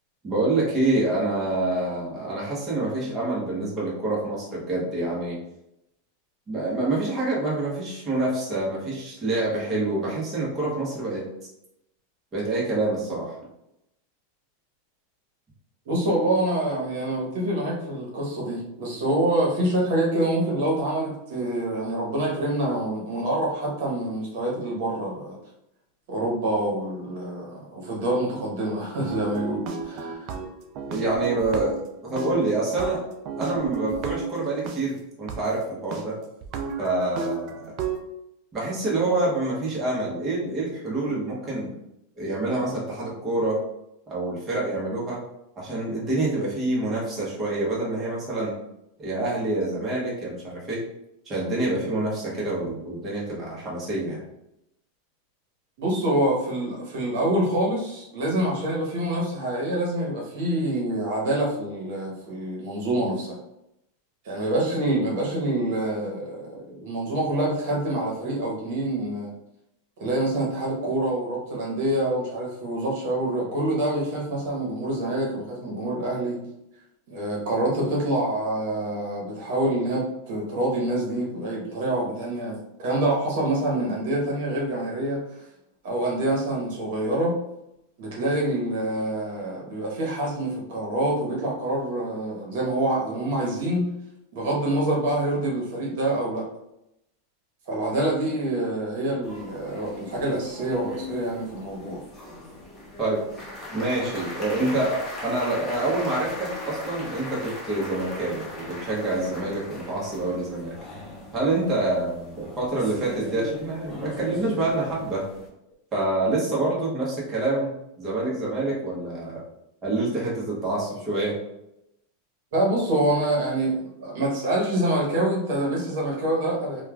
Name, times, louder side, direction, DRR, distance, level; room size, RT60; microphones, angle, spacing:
voice 1, 0.2-5.4 6.5-11.3 12.3-13.3 30.9-33.0 33.4-36.2 36.8-37.7 38.5-41.7 42.2-43.6 44.1-45.2 45.6-48.6 49.0-50.8 51.3-54.2 103.0-103.2 103.7-110.8 111.3-115.2 115.9-119.4 119.8-121.4, right 2 dB, 20° right, -6 dB, 0.9 m, -27 dB
voice 2, 15.9-25.4 26.1-30.3 55.8-63.4 64.2-69.3 70.0-76.4 77.1-85.4 85.8-87.4 88.0-93.9 94.3-96.5 97.7-102.0 122.5-126.8, right 1 dB, 65° right, -3 dB, 1.0 m, -26 dB
sound 1, 29.1-31.9 32.2-34.8 35.3-35.4 35.9-36.0 36.4-38.0, right 5 dB, 45° right, 0.4 m, -33 dB
sound 2, 99.2-115.5, left 2 dB, 20° left, 0.8 m, -39 dB
3.0 x 2.2 x 2.3 m, 0.84 s
supercardioid pair, 140°, 0 cm